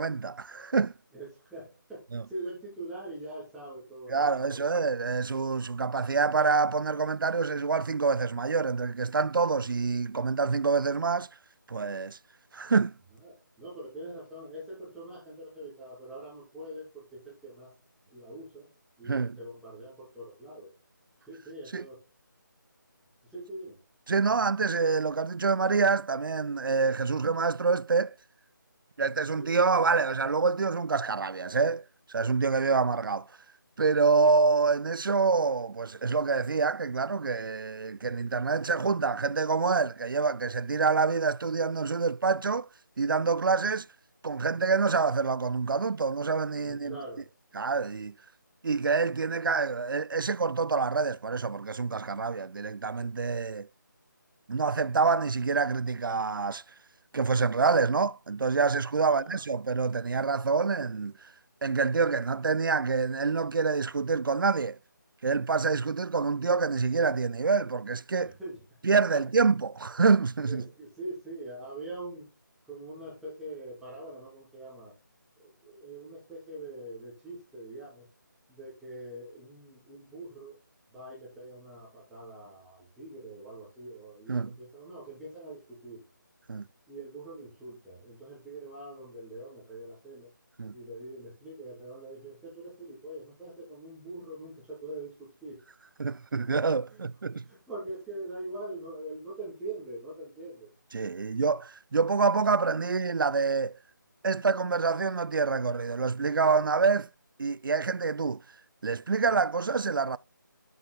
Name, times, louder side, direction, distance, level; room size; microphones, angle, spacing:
voice 1, 0.0-0.9 2.1-2.2 4.1-11.3 11.7-12.2 12.5-12.9 19.1-19.4 21.7-21.8 24.1-28.1 29.0-31.8 32.1-33.3 33.8-42.7 43.0-43.9 44.2-47.0 47.5-48.1 48.6-53.7 54.5-56.6 57.1-61.3 61.6-64.8 65.2-68.3 68.8-70.6 84.3-84.5 86.5-86.7 90.6-90.7 96.0-97.4 100.9-103.7 104.2-107.1 107.4-108.4 108.8-110.2, right 4 dB, 85° right, 0.4 m, -26 dB
voice 2, 1.1-4.9 13.2-17.7 18.1-20.8 21.3-22.1 23.2-23.8 29.3-29.5 46.6-47.3 59.0-59.4 68.2-68.6 69.1-69.2 70.5-72.3 72.6-74.9 75.4-78.1 78.5-80.6 80.9-86.0 86.9-90.3 90.7-95.6 96.9-97.0 97.4-100.7, right 2 dB, 5° right, 3.1 m, -43 dB
13.0 x 7.9 x 2.2 m
figure-of-eight pair, 165°, 11 cm